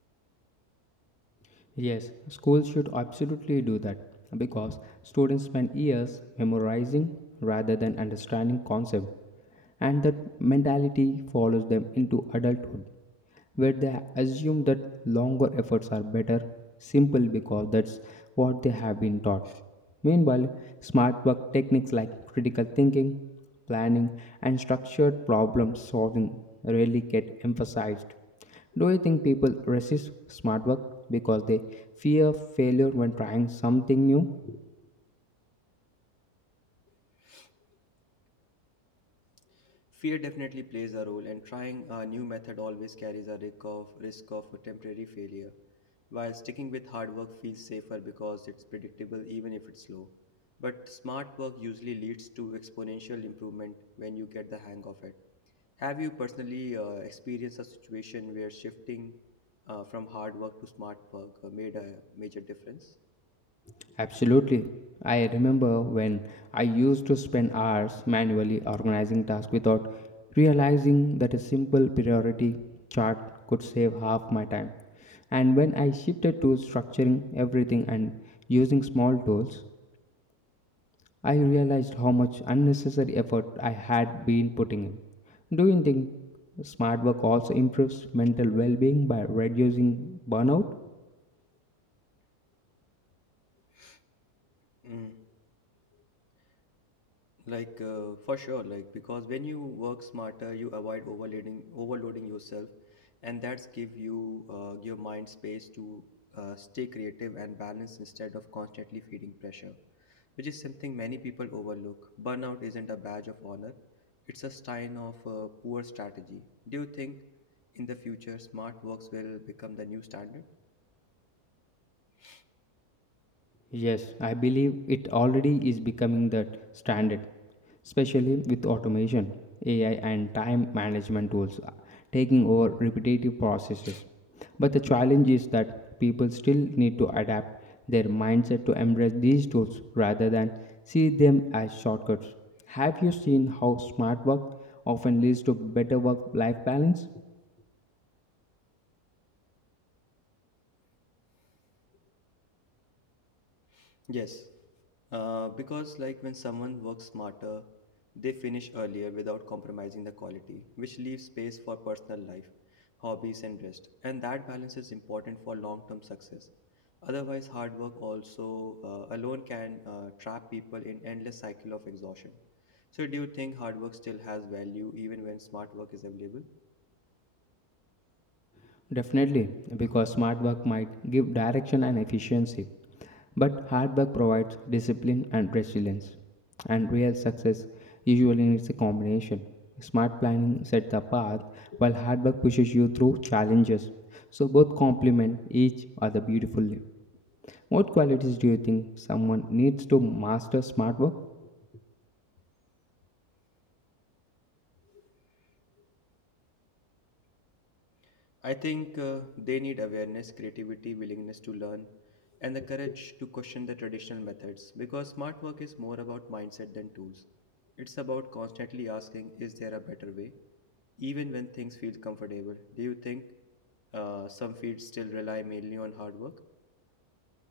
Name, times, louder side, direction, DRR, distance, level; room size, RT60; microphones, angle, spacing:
voice 1, 1.8-3.9 4.3-7.1 7.4-9.1 9.8-10.1 10.4-12.8 13.6-14.8 15.0-16.4 16.8-19.4 20.0-20.5 20.8-22.1 22.3-23.1 23.7-26.3 26.6-28.0 28.8-30.8 31.1-31.6 32.0-34.6 64.0-64.7 65.0-69.8 70.3-72.6 72.9-73.2 73.6-74.7 75.0-78.1 78.5-79.6 81.2-85.0 85.5-86.1 86.6-90.6 123.7-126.4 126.8-127.2 128.0-129.3 129.6-134.0 134.4-135.7 136.0-137.4 137.9-139.7 139.9-140.5 140.9-142.3 142.7-144.4 144.9-147.0 178.9-182.6 183.0-186.1 186.7-187.6 188.1-189.4 189.8-193.9 194.1-196.8 197.5-201.1, left 1 dB, 5° left, 8 dB, 0.8 m, -25 dB
voice 2, 39.9-45.5 46.1-50.1 50.6-55.1 55.8-59.1 59.7-62.9 93.8-94.0 94.8-95.2 97.5-106.1 106.3-109.8 110.4-113.7 114.3-117.2 117.7-120.4 122.2-122.4 133.8-134.0 153.7-154.5 155.1-157.7 158.1-162.5 163.0-166.5 167.0-172.4 172.9-176.5 191.7-191.8 204.9-205.0 208.4-211.9 212.4-217.2 217.8-220.3 221.0-223.3 223.9-226.3, left 4 dB, 50° left, 9 dB, 1.3 m, -37 dB
27.0 x 21.0 x 7.4 m, 1.2 s
omnidirectional pair, 1.6 m